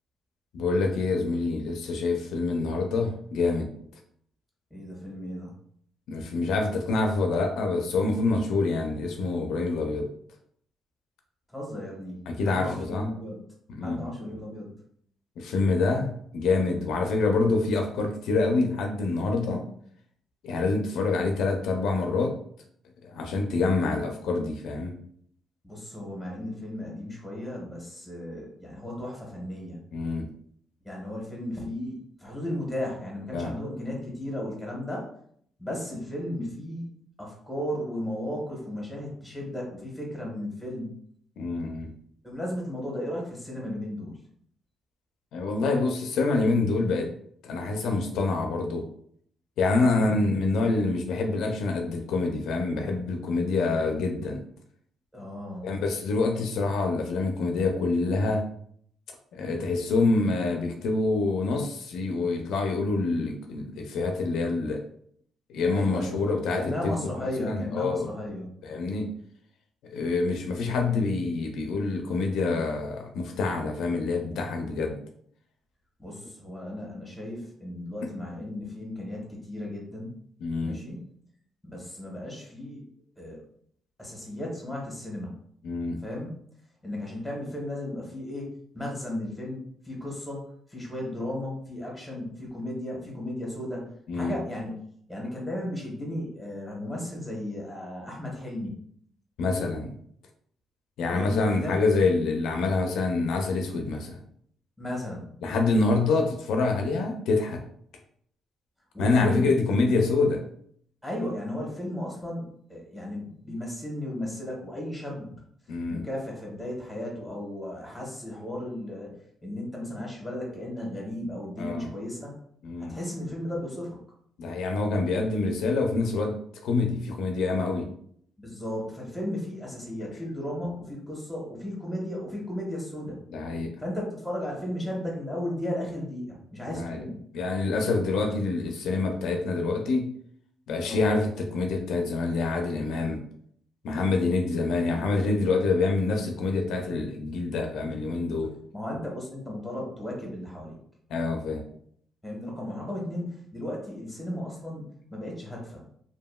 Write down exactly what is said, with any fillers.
بقول لك ايه يا زميلي، لسه شايف فيلم النهارده جامد. ايه ده؟ فيلم ايه ده؟ مش مش عارف انت تكون عارفه ولا لا، بس هو المفروض مشهور يعني، اسمه ابراهيم الابيض. بتهزر يا ابني؟ اكيد حد عارفه معرفش ابراهيم صح. الابيض؟ حد مم. معرفش ابراهيم الابيض؟ الفيلم ده جامد، وعلى فكره برضه فيه افكار كتيره قوي لحد النهارده. يعني لازم تتفرج عليه تلات اربع مرات عشان تجمع الافكار دي، فاهم؟ بص، هو مع ان الفيلم قديم شويه بس آه، يعني هو تحفه فنيه. امم. يعني هو الفيلم فيه في حدود المتاح، يعني ما كانش عندهم امكانيات كتيره والكلام ده. بس الفيلم فيه افكار ومواقف ومشاهد تشدك وفيه فكره من الفيلم. امم. بمناسبه الموضوع ده، ايه رايك في السينما اليومين دول؟ والله بص، السينما اليومين دول بقت، انا حاسسها مصطنعه برضه. يعني انا انا من النوع اللي مش بحب الاكشن قد الكوميدي، فاهم؟ بحب الكوميديا جدا. اه. فاهم؟ بس دلوقتي الصراحه الافلام الكوميديه كلها آه، تحسهم آه، بيكتبوا نص ويطلعوا يقولوا ال- الافيهات اللي هي ال- يا اما المشهوره بتاعه كانها التيك توك مسرحيه مثلا، كانها اه. مسرحيه. فاهمني؟ آه، مش مفيش حد بي بيقول كوميديا مفتعله، فاهم؟ اللي هي بتضحك بجد. بص، هو انا انا شايف ان دلوقتي مع ان في امكانيات كتيره جدا. مم. ماشي. بس ما بقاش في آه، اساسيات صناعه السينما. مم. فاهم؟ انك عشان تعمل فيلم لازم يبقى فيه ايه؟ مغزى من الفيلم، فيه قصه، فيه شويه دراما، فيه اكشن، فيه كوميديا، فيه كوميديا سودا. حاجه مم. يعني. يعني كان دايما بيشدني آه، ممثل زي آه، احمد حلمي. مثلا، يعني آه، مثلا افلام. حاجه زي اللي عملها مثلا عسل اسود مثلا، مثلا. لحد النهارده تتفرج عليها تضحك. مع ان على فكره والفيلم. دي كوميديا سودا. ايوه، يعني هو الفيلم اصلا آه، يعني بيمثلني ويمثلك واي شاب امم. مكافح في بداية حياته، او حس حوار ال- ان انت مثلا عايش في بلدك كأنك غريب او الدنيا مش اه. كويسة. امم. هتحس ان الفيلم ده بيوصفك. ده يعني هو كان بيقدم رساله وفي نفس الوقت كوميدي، في كوميديا ياما قوي. بالظبط، فالفيلم فيه اساسيات، فيه الدراما وفيه القصة وفيه الكوميديا وفيه الكوميديا السوداء. ده حقيقه. فانت بتتفرج على الفيلم شدك من اول دقيقة لاخر دقيقة، مش ده عايز حقيقة. تقوم. يعني للاسف دلوقتي ال- السينما بتاعتنا دلوقتي بقاش فيها، اه. عارف انت الكوميديا بتاعت زمان اللي هي عادل امام، محمد هنيدي زمان. يعني محمد هنيدي دلوقتي بقى بيعمل نفس الكوميديا بتاعت الجيل ده، فاهم؟ اليومين دول. ما هو انت بص، انت مطالب تواكب اللي حواليك. ايوه فاهم. فاهمني؟ رقم واحد. رقم اتنين، دلوقتي السينما اصلا ما بقتش هادفة.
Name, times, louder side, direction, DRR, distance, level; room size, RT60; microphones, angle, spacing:
voice 1, 0.5-3.7 6.1-10.1 12.3-13.1 13.7-14.1 15.4-19.6 20.4-22.3 23.0-24.9 29.9-30.3 33.3-33.5 41.4-41.9 45.3-47.1 47.4-48.8 49.6-54.4 55.6-58.4 59.3-64.8 65.5-68.1 68.6-69.1 69.9-74.9 78.0-78.1 80.4-80.8 85.6-86.0 94.1-94.4 99.4-99.9 101.0-104.2 105.4-107.6 109.0-110.4 115.7-116.0 121.6-121.9 122.6-122.9 124.4-126.3 126.6-127.9 133.3-133.7 136.7-137.0 137.3-140.1 140.7-143.2 143.8-148.5 151.1-151.6, left 3 dB, 80° left, 3 dB, 0.4 m, -26 dB
voice 2, 4.7-5.6 11.5-13.4 13.8-14.7 25.6-29.8 30.8-35.1 35.6-36.9 37.2-40.9 42.2-44.2 49.9-50.2 55.1-55.7 65.7-68.5 76.0-80.1 80.6-81.1 81.6-82.8 83.2-83.4 84.0-85.4 86.0-86.3 86.8-90.4 90.7-94.7 95.1-98.7 101.1-101.9 104.8-105.3 108.9-109.8 111.0-115.3 115.9-119.1 119.4-122.4 122.8-124.0 128.4-133.2 133.8-137.2 140.8-141.1 148.7-150.8 152.2-154.8 155.1-155.8, left 1 dB, 5° left, -2 dB, 1.2 m, -35 dB
2.8 x 2.5 x 2.2 m, 0.64 s
cardioid pair, 90°, 0 cm